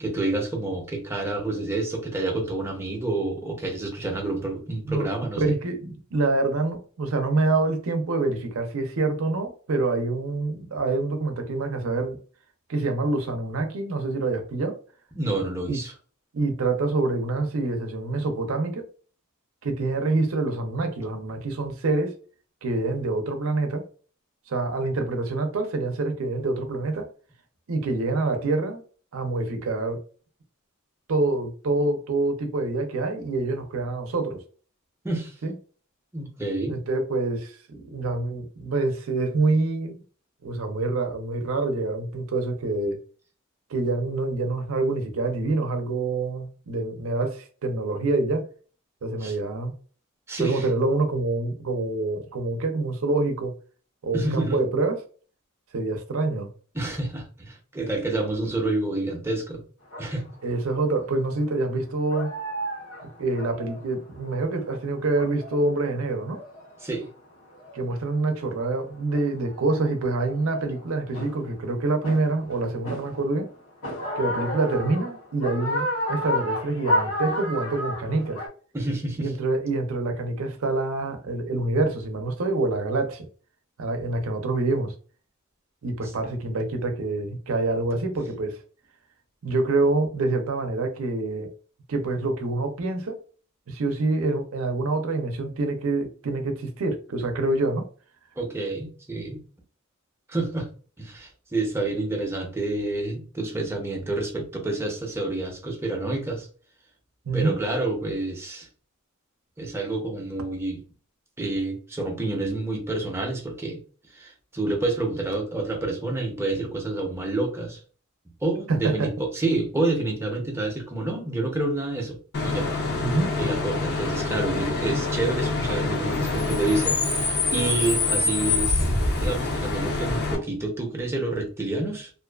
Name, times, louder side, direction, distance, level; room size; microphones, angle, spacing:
voice 1, 0.0-5.5 15.2-15.9 35.0-35.4 36.1-36.8 49.2-49.4 50.3-50.7 54.1-54.6 56.7-59.6 60.0-60.3 66.8-67.1 78.7-79.3 98.4-99.4 100.3-100.7 101.0-106.5 107.3-108.7 109.6-110.8 111.4-113.8 114.1-117.8 118.4-122.7 123.3-128.7 129.1-132.1, right 2 dB, 10° right, 0.6 m, -28 dB
voice 2, 5.4-12.2 12.7-14.8 15.7-15.8 16.3-18.8 19.6-22.2 22.6-23.8 24.5-27.1 27.7-28.8 29.1-30.0 31.1-34.4 35.4-35.5 36.7-40.0 40.4-43.0 43.7-48.5 49.0-49.7 50.3-53.5 54.0-55.0 55.7-56.5 60.4-62.3 63.2-66.4 67.7-73.5 74.2-78.4 79.2-83.3 83.8-84.9 85.8-88.6 89.4-91.5 91.9-93.2 93.7-97.8 107.3-107.5 118.8-119.1 123.0-123.3, right 2 dB, 70° right, 0.5 m, -26 dB
sound 1, 59.9-60.1 60.9-61.2 61.7-61.8 62.1-64.7 65.0-65.6 66.0-66.8 67.5-67.9 68.7-68.8 69.1-70.8 71.1-71.5 72.0-73.4 73.8-78.5, left 1 dB, 80° left, 1.0 m, -31 dB
Bus / Idling / Screech, 122.3-130.4, left 3 dB, 50° left, 0.6 m, -25 dB
2.5 x 2.3 x 2.2 m
head